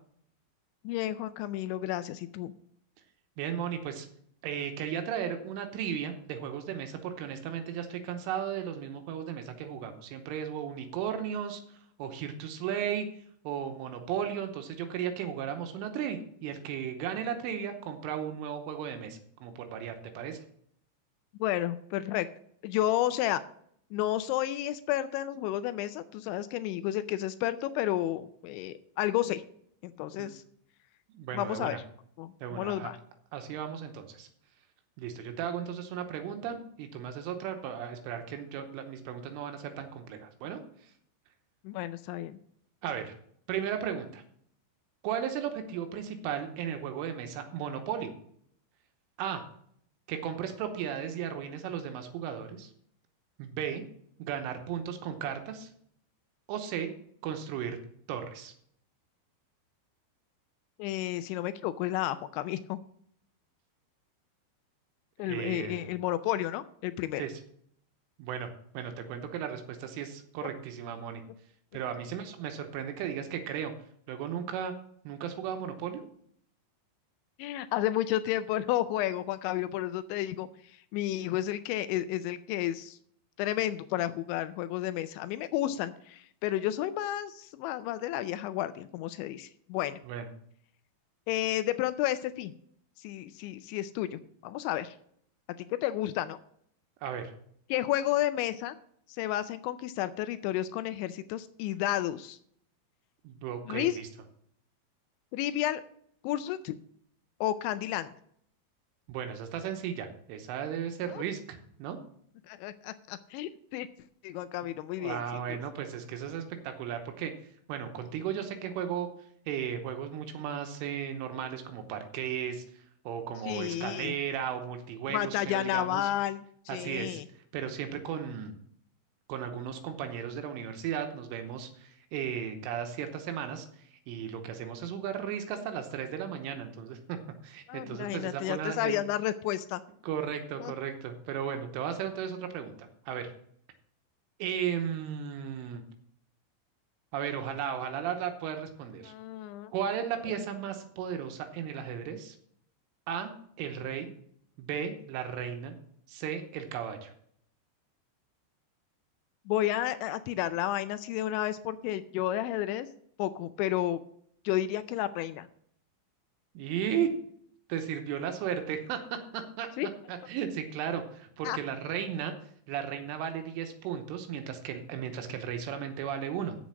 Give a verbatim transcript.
Bien, Juan Camilo, gracias. ¿Y tú? Bien, Moni, pues eh, quería traer una trivia de juegos de mesa porque honestamente ya estoy cansado de los mismos juegos de mesa que jugamos. Siempre es o unicornios, o Here to Slay, o Monopolio. Entonces yo quería que jugáramos una trivia y el que gane la trivia compra un nuevo juego de mesa, como por variar, ¿te parece? Bueno, perfecto. Yo, o sea, no soy experta en los juegos de mesa. Tú sabes que mi hijo es el que es experto, pero eh, algo sé. Entonces, Bueno, de vamos a ver una, cómo, de cómo una. nos va. a- Así vamos entonces. Listo, yo te hago entonces una pregunta y tú me haces otra para esperar que yo- la- mis preguntas no van a ser tan complejas. Bueno, Bueno, está bien. a ver, primera pregunta. ¿Cuál es el objetivo principal en el juego de mesa Monopolio? A. Que compres propiedades y arruines a los demás jugadores. B. Ganar puntos con cartas. O C. Construir torres. Eh, si no me equivoco, es la A, Juan Camilo. El, eh, eh, el Eh, monopolio, ¿no? El primero. sí, sí. Bueno, bueno, te cuento que la respuesta sí es correctísima, Moni. Pero a mí se me, me sorprende que digas que creo. Luego nunca, ¿nunca has jugado Monopolio? Hace mucho tiempo no juego, Juan Camilo, por eso te digo, mi hijo es el que es, es el que es tremendo para jugar juegos de mesa. A mí me gustan, pero yo soy más, más, más de la vieja guardia, como se dice. Bueno, Bueno, eh, de pronto este sí, sí, sí, sí es tuyo. Vamos a ver. A ti que te gusta, ¿no? a ver. ¿Qué juego de mesa se basa en conquistar territorios con ejércitos y dados? Ok, ¿Risk, listo. Trivial Pursuit o Candyland? Bueno, esa está sencilla. Esa debe ser Risk, ¿no? Sí, sí, Juan Camilo, muy bien, Ah, sí, bueno, Risk. pues es que eso es espectacular porque, bueno, contigo yo sé que juego eh, juegos mucho más eh, normales como parqués o como Sí, escalera o multijuegos, pero batalla digamos, naval, así es, sí. pero siempre con, con algunos compañeros de la universidad nos vemos eh, cada ciertas semanas y lo que hacemos es jugar Risk hasta las tres de la mañana, entonces, Ah, entonces pues esa imagínate, fue ya te una, sabían es- dar respuesta. correcto, Ah, correcto, pero bueno, te voy a hacer entonces otra pregunta. A ver. Em, a ver, ojalá, ojalá la, la puedas responder. mm, ¿Cuál es la pieza más poderosa en el ajedrez? A, el rey, B, la reina, C, el caballo. Voy a, a tirar la vaina así de una vez porque yo de ajedrez poco, pero yo diría que la reina. Y te sirvió la suerte. ¿Sí? Sí, claro, porque la Ah, reina, la reina vale diez puntos, mientras que, el- mientras que el rey solamente vale uno.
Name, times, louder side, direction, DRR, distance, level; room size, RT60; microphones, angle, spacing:
voice 1, 0.8-2.5 21.4-22.3 22.6-23.4 23.9-29.4 29.8-30.4 31.3-31.8 32.2-33.0 41.6-42.4 60.8-62.8 65.2-67.2 77.4-83.0 83.4-90.0 91.3-92.5 93.0-95.0 95.6-96.4 97.7-98.8 99.1-102.4 103.7-104.0 105.3-105.8 106.2-106.8 107.4-108.1 111.1-111.2 112.5-113.9 114.2-115.6 123.5-124.2 125.1-127.3 137.7-139.8 140.6-140.7 149.0-149.7 159.5-162.9 163.2-164.0 164.5-165.5 169.8-169.9 171.4-171.6, left 13 dB, 85° left, 12 dB, 2.7 m, -31 dB
voice 2, 3.4-4.1 4.4-13.1 13.4-20.4 30.2-30.3 31.1-31.8 32.4-32.9 33.3-34.3 35.0-40.9 42.8-43.2 43.5-44.2 45.0-48.1 49.2-49.4 50.1-52.7 53.4-53.8 54.2-55.7 56.5-56.9 57.2-57.8 58.1-58.5 65.2-65.9 67.2-67.3 68.2-71.2 71.7-73.7 74.1-74.7 75.0-76.0 90.0-90.2 97.0-97.3 103.2-104.1 109.1-112.0 115.0-117.3 117.7-119.1 119.5-122.6 123.1-126.1 126.7-127.2 127.5-128.5 129.3-133.7 133.9-137.2 137.4-139.0 140.0-143.3 144.4-145.8 147.1-149.1 149.7-152.4 153.1-154.1 154.6-155.8 156.1-157.1 166.5-167.1 167.7-169.7 170.1-172.3 172.7-176.6, right 9 dB, 85° right, 6 dB, 3.4 m, -35 dB
8.2 x 7.5 x 7.0 m, 0.65 s
omnidirectional pair, 5.7 m